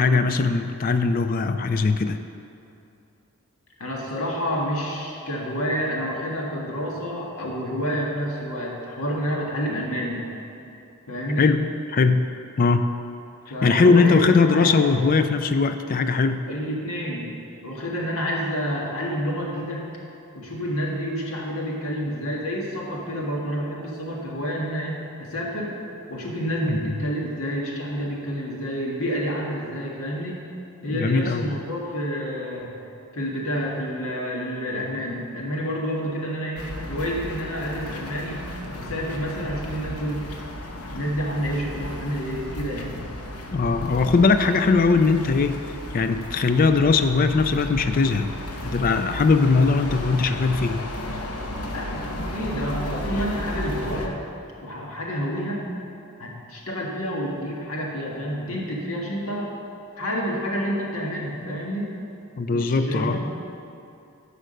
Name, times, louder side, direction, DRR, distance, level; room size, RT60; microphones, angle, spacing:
voice 1, 0.0-2.2 11.4-11.6 11.9-12.3 12.6-12.9 13.6-16.5 26.6-27.0 30.9-31.5 43.5-48.3 48.6-50.9 54.0-54.1 62.4-63.2, left 4 dB, 40° left, 10 dB, 0.4 m, -20 dB
voice 2, 3.8-10.3 11.1-11.5 13.5-14.9 16.5-17.4 17.6-19.8 20.3-25.8 26.1-30.4 30.8-32.7 33.1-38.4 38.7-40.3 40.9-43.0 51.7-54.2 54.6-55.7 56.2-59.5 60.0-62.0 62.5-63.3, equal, 70° left, -2 dB, 1.7 m, -29 dB
sound 1, 36.6-54.1, left 1 dB, 90° left, 1.0 m, -34 dB
11.0 x 5.1 x 6.5 m, 2.7 s
head